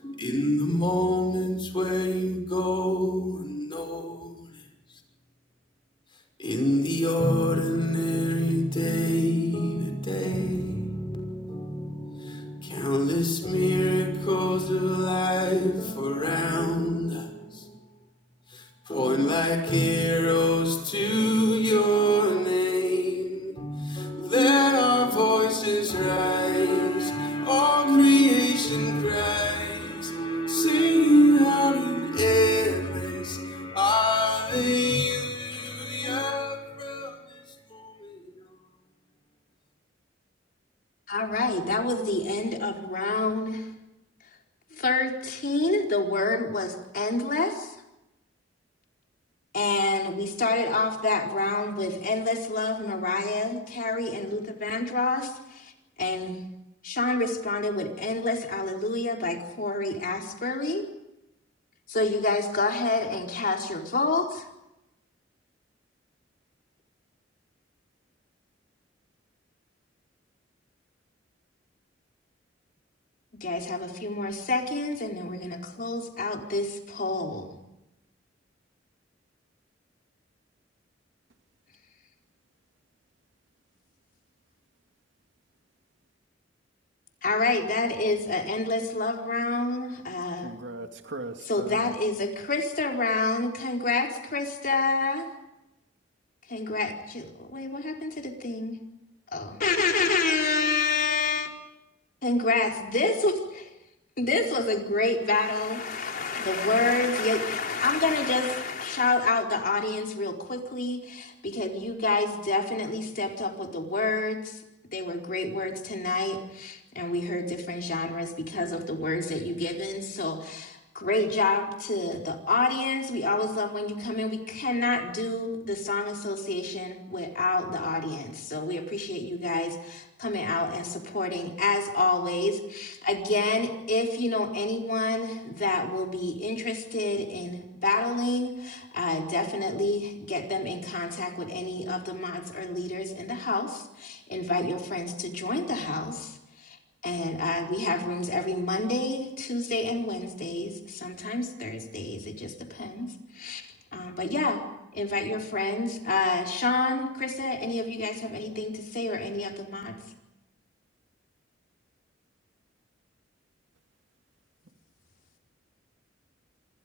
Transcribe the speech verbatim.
In the moments where you go unnoticed, in the ordinary day-to-day, countless miracles of life around us point like arrows to your name. Let our voices rise, all creation cries, sing out in endless hallelujah from this moment on. All right, that was the end of round thirteen. The word was endless. And we started off that round with Endless Love, Mariah Carey and Luther Vandross. And Sean responded with Endless Hallelujah by Corey Asbury. So you guys go ahead and cast your vote. You guys have a few more seconds and then we're going to close out this poll. All right, that is an Endless Love round. Uh, Congrats, Chris. So that is a Krista round. Congrats, Krista. Congrats. Wait, what happened to the thing? Oh. Congrats. This was, this was a great battle. The words. I'm going to just shout out the audience real quickly because you guys definitely stepped up with the words. They were great words tonight. And we heard different genres because of the words that you given. So great job to the audience. We always love when you come in. We cannot do the Song Association without the audience. So we appreciate you guys coming out and supporting as always. Again, if you know anyone that will be interested in battling, uh, definitely get them in contact with any of the mods or leaders in the house. Invite your friends to join the house. And uh, we have rooms every Monday, Tuesday, and Wednesdays, sometimes Thursdays. It just depends. Um, but yeah, invite your friends. Uh, Sean, Krista, any of you guys have anything to say or any of the mods?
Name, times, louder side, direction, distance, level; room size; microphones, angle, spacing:
voice 1, 0.0-4.5 6.4-17.8 18.5-38.3, left 1 dB, 30° left, 5.9 m, -25 dB
voice 2, 41.1-43.7 44.7-47.7 49.5-55.7 56.0-56.4 56.8-60.9 61.9-64.5 73.4-77.5 87.2-90.6 91.5-95.3 96.5-98.8 99.3-101.7 102.2-103.7 104.2-114.6 114.9-146.4 146.6-146.8 147.0-153.7 153.9-154.6 154.9-160.0, left 3 dB, 50° left, 4.5 m, -28 dB
voice 3, 90.4-91.9, right 2 dB, 85° right, 2.4 m, -38 dB
27.5 x 26.5 x 5.2 m
head